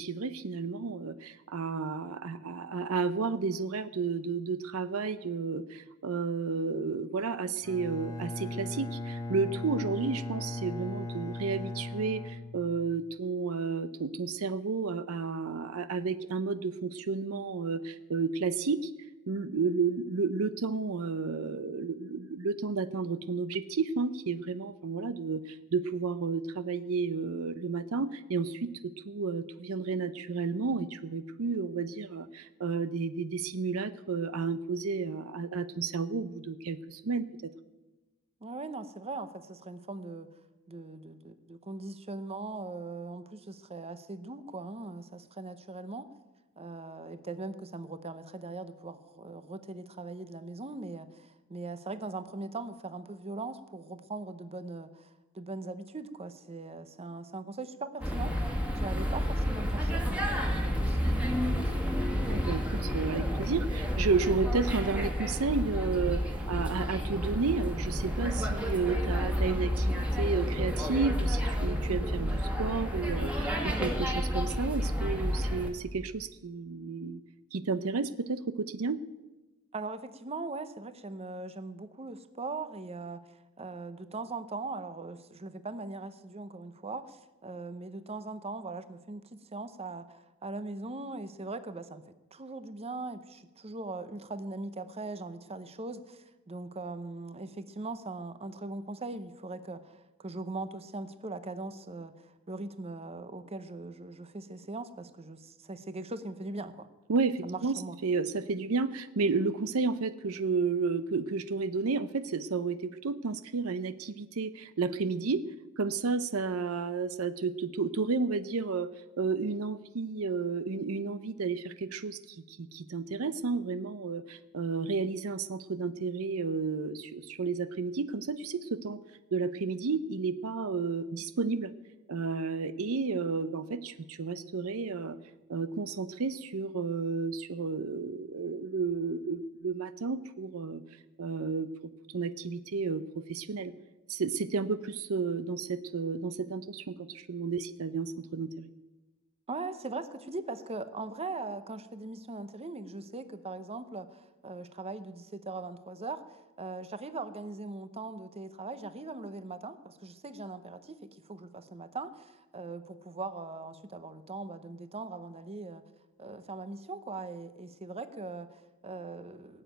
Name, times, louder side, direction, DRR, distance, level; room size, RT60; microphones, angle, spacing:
voice 1, 0.0-18.9 19.3-28.7 29.0-37.5 62.3-77.2 77.5-79.0 107.1-115.4 115.8-118.9 119.2-129.0 129.3-131.7 132.1-135.2 135.5-140.8 141.2-143.7 144.1-148.7, right 4 dB, 75° right, 13 dB, 0.6 m, -32 dB
Bowed string instrument, 7.6-13.1, left 2 dB, 15° left, 1.0 m, -38 dB
voice 2, 38.4-40.3 40.7-46.1 46.6-58.3 58.8-61.9 79.7-83.2 83.6-92.0 92.3-106.9 107.4-107.9 149.5-165.8 166.2-169.6, right 3 dB, 30° right, 12 dB, 0.8 m, -40 dB
sound 1, 58.0-75.7, equal, 5° right, 1.9 m, -30 dB
17.5 x 7.3 x 9.0 m, 1.1 s
head